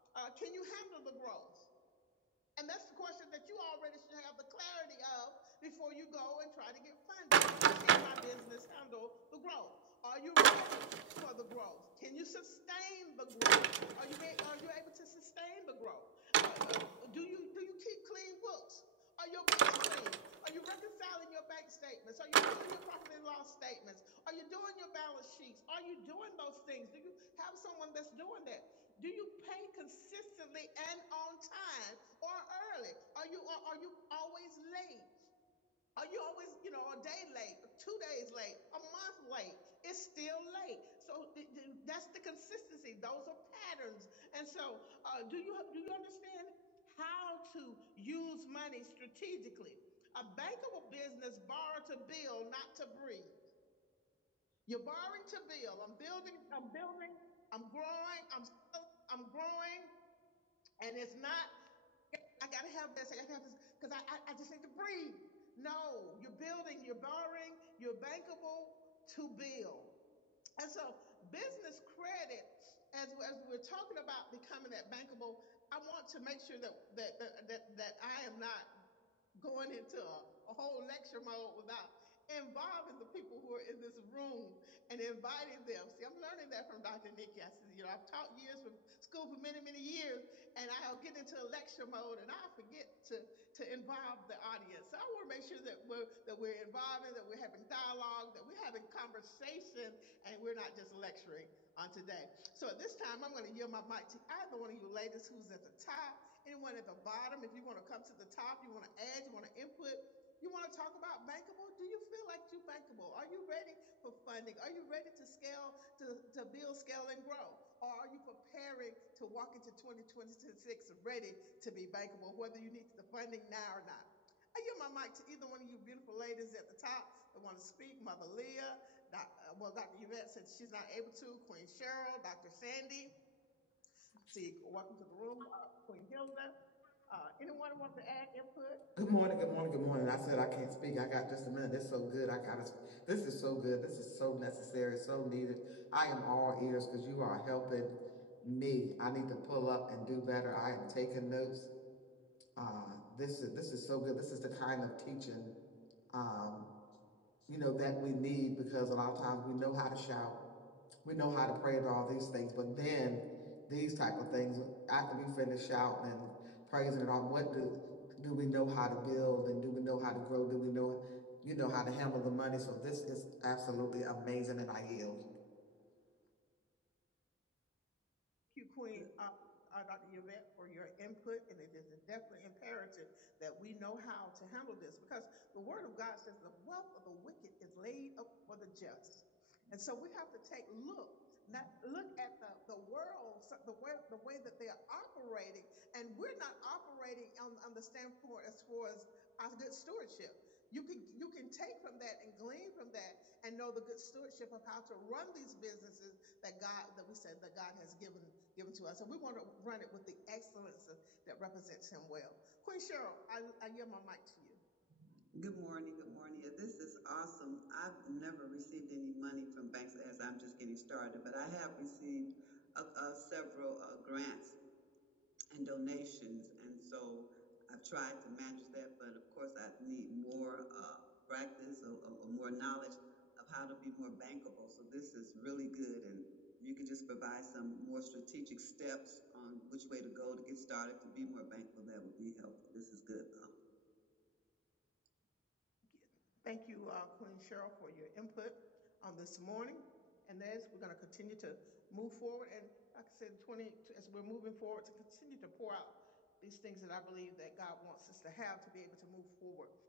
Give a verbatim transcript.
Uh, can you handle the growth? And that's the question that you already should have the clarity of before you go and try to get funded. Can my business handle the growth? Are you ready for the growth? Can you sustain the growth? Are you, are you able to sustain the growth? Uh, do you do you keep clean books? Are your books clean? Are you reconciling your bank statements? Are you doing your profit and loss statements? Are you doing your balance sheets? Are you doing those things? Do you have someone that's doing that? Do you pay consistently and on time or early? Are you are, are you always late? Are you always, you know, a day late, two days late, a month late? It's still late. So th th that's the consistency. Those are patterns. And so, uh, do you do you understand how to use money strategically? A bankable business borrow to build, not to breathe. You're borrowing to build. I'm building. I'm building. I'm growing. I'm still, I'm growing, and it's not. I gotta have this. I gotta have this because I, I I just need to breathe. No, you're building, you're borrowing, you're bankable to build. And so business credit, as, as we're talking about becoming that bankable, I want to make sure that that that, that, that I am not going into a, a whole lecture mode without involving the people who are in this room and inviting them. See, I'm learning that from Doctor Nikki. I said, you know, I've taught years from school for many, many years, and I'll get into a lecture mode and I'll forget to, to involve the audience. So I want to make sure that we're, that we're involving, that we're having dialogue, that we're having conversation, and we're not just lecturing on today. So at this time, I'm going to yield my mic to either one of you ladies who's at the top, anyone at the bottom. If you want to come to the top, you want to add, you want to input, you want to talk about bankable? Do you feel like you're bankable? Are you ready for funding? Are you ready to scale, to, to build, scale, and grow? Or are you preparing to walk into twenty twenty-six ready to be bankable, whether you need the funding now or not? I give my mic to either one of you beautiful ladies at the top that want to speak. Mother Leah, Doc, well, Doctor Yvette said she's not able to. Queen Cheryl, Doctor Sandy. See, welcome to the room, uh, Queen Hilda. Uh, anyone want to add input? Good morning, good morning, good morning. I said I can't speak. I got just a minute. That's so good. I got to. This is so good. This is so necessary, so needed. I am all ears because you are helping me. I need to pull up and do better. I am taking notes. Uh, this is this is so good. This is the kind of teaching, um, you know, that we need, because a lot of times we know how to shout, we know how to pray and all these things, but then these type of things, after we finish shouting and praising it all, what do do we know how to build, and do we know how to grow? Do we know, you know, how to handle the money? So this is absolutely amazing, and I yield. Thank you, Queen uh, uh, Doctor Yvette, for your input, and it is definitely imperative that we know how to handle this, because the Word of God says the wealth of the wicked is laid up for the just, and so we have to take look. Not look at the, the world, the way, the way that they are operating, and we're not operating on, on the standpoint as far as our good stewardship. You can, you can take from that and glean from that and know the good stewardship of how to run these businesses that God, that we said that God has given, given to us. And we want to run it with the excellence of, that represents Him well. Queen Cheryl, I, I give my mic to you. Good morning, good morning. This is awesome. I've never received any money from banks as I'm just getting started, but I have received uh, uh, several uh, grants and donations, and so I've tried to manage that, but of course I need more uh, practice or, or more knowledge of how to be more bankable. So this is really good, and you can just provide some more strategic steps on which way to go to get started to be more bankable. That would be helpful. This is good though. Thank you, uh, Queen Cheryl, for your input on this morning. And as we're going to continue to move forward, and like I said, twenty as we're moving forward, to continue to pour out these things that I believe that God wants us to have to be able to move forward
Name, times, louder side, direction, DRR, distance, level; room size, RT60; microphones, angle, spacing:
voice 1, 0.1-1.7 2.6-7.5 7.8-9.7 10.0-10.8 11.2-18.8 19.2-28.6 29.0-35.0 36.0-39.6 39.8-46.5 46.9-49.8 50.1-53.3 54.7-57.2 57.5-59.9 60.8-61.7 62.4-65.2 65.6-68.7 69.1-69.9 70.6-70.9 71.2-78.8 79.3-101.5 101.8-106.2 106.4-110.0 110.4-113.8 114.0-117.6 117.8-121.4 121.6-122.8 123.1-124.0 124.5-127.1 127.3-133.1 134.0-136.5 137.1-138.8 178.6-179.3 179.7-187.3 187.6-189.2 189.5-191.1 191.5-200.3 200.7-214.6 246.4-248.5 249.0-249.8 250.3-251.6 251.9-255.9 256.4-259.7, left 4 dB, 45° left, 11 dB, 0.6 m, -49 dB
sound 1, 7.3-8.6 10.4-11.3 11.5-11.6 13.3-14.7 16.3-16.9 19.5-20.7 22.3-23.1, right 7 dB, 90° right, 0.4 m, -32 dB
voice 2, 139.0-148.0 148.4-151.7 152.6-155.5 156.1-156.6 157.5-160.4 161.0-163.2 163.7-167.8 168.2-171.0 171.4-175.1, equal, 70° left, 5 dB, 1.1 m, -39 dB
voice 3, 214.9-224.4 225.5-227.3 227.7-231.0 231.3-233.0 233.4-236.2 236.6-243.5, right 2 dB, 70° right, 9 dB, 0.8 m, -49 dB
28.0 x 10.0 x 3.2 m, 2.4 s
head